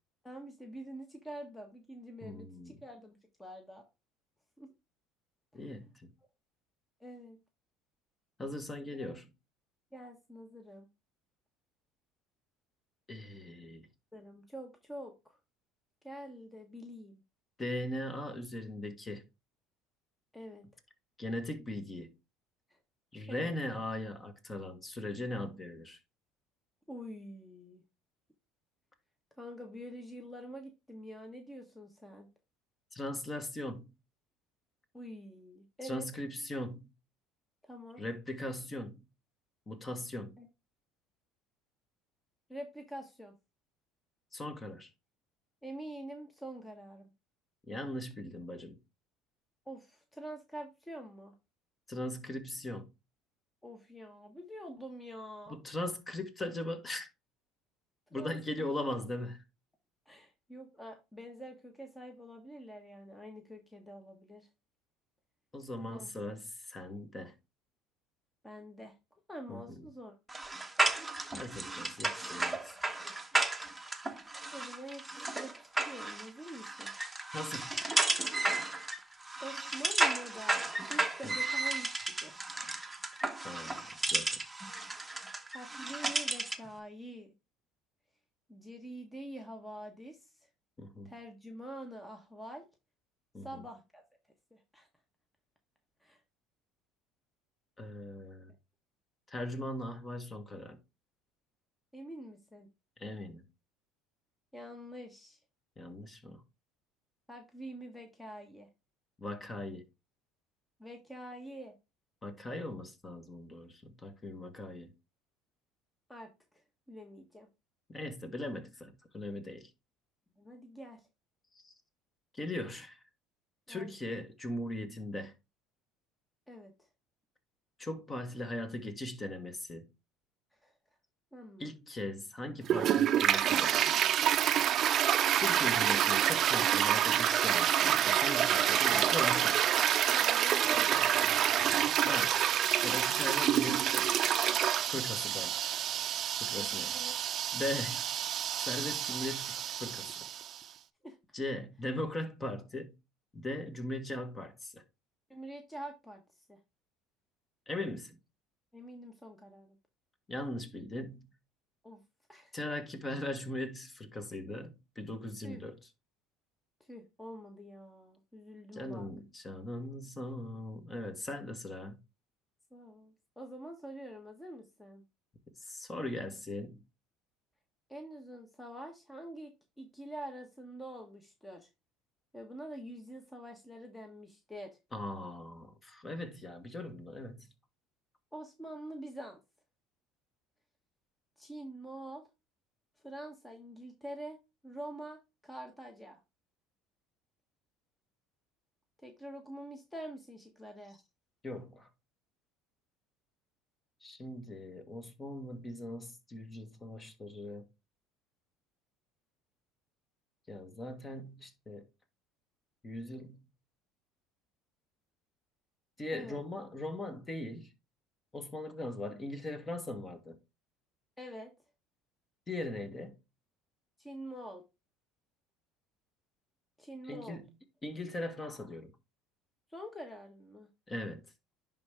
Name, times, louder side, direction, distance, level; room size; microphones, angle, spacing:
voice 1, 0.2-3.8 4.6-4.7 5.5-5.7 7.0-7.4 9.9-10.9 13.2-13.4 14.1-15.4 16.0-17.2 20.3-20.7 22.7-22.8 23.3-23.5 26.9-27.8 29.4-32.3 34.9-36.1 37.6-38.0 40.4-40.5 42.5-43.3 45.6-47.1 49.7-51.3 53.6-55.6 58.1-58.7 60.1-64.5 65.8-66.1 68.4-69.0 69.3-70.1 74.5-76.9 79.4-80.6 80.9-82.5 85.5-87.3 88.5-90.5 91.0-92.7 93.4-94.0 94.5-94.9 96.0-96.2 101.9-102.7 104.5-105.4 107.3-108.7 110.8-111.7 116.1-116.3 116.9-117.5 120.4-121.0 123.7-124.2 126.5-126.7 130.6-130.7 131.3-131.7 135.5-136.0 138.7-139.4 140.0-141.1 146.5-147.1 151.0-151.2 155.3-156.6 158.7-159.7 161.8-162.0 162.3-162.5 165.4-165.6 166.9-169.1 172.7-175.0 177.9-181.7 182.3-184.8 188.3-189.4 191.4-192.3 193.0-194.4 194.6-196.2 199.0-201.0 216.1-216.4 221.2-221.5 224.0-224.6 226.8-227.4 229.7-230.7, right 1 dB, 10° left, 1.3 m, -46 dB
voice 2, 2.2-2.8 5.5-6.1 8.4-9.3 13.1-13.9 17.6-19.2 21.2-22.1 23.1-26.0 32.9-33.9 35.8-36.9 38.0-39.0 39.7-40.4 44.3-44.9 47.7-48.8 51.9-52.9 55.5-57.1 58.1-59.4 65.5-67.3 69.5-69.9 71.3-72.7 77.3-78.0 81.2-81.3 83.4-84.4 90.8-91.1 93.3-93.6 97.8-98.5 99.3-100.8 103.0-103.4 105.8-106.4 109.2-109.8 112.2-114.9 117.9-119.7 121.5-121.7 122.3-123.0 123.7-125.3 127.8-129.9 131.6-134.1 135.4-139.5 142.0-142.4 142.8-144.2 144.9-145.6 146.4-147.0 147.5-148.1 148.6-150.3 151.3-152.9 153.3-154.8 157.7-158.2 160.3-161.3 162.5-165.8 168.7-172.0 175.6-176.8 184.9-187.5 201.4-201.9 204.0-207.6 210.5-211.8 212.8-213.5 216.0-217.7 218.3-220.4 222.5-223.2 227.0-227.5 227.8-228.9 230.9-231.2, left 1 dB, 25° left, 1.6 m, -39 dB
sound 1, 70.3-86.7, right 2 dB, 10° right, 1.1 m, -34 dB
Toilet flush, 132.6-150.6, right 10 dB, 50° right, 0.7 m, -28 dB
10.5 x 3.7 x 3.5 m
supercardioid pair, 95°, 0 cm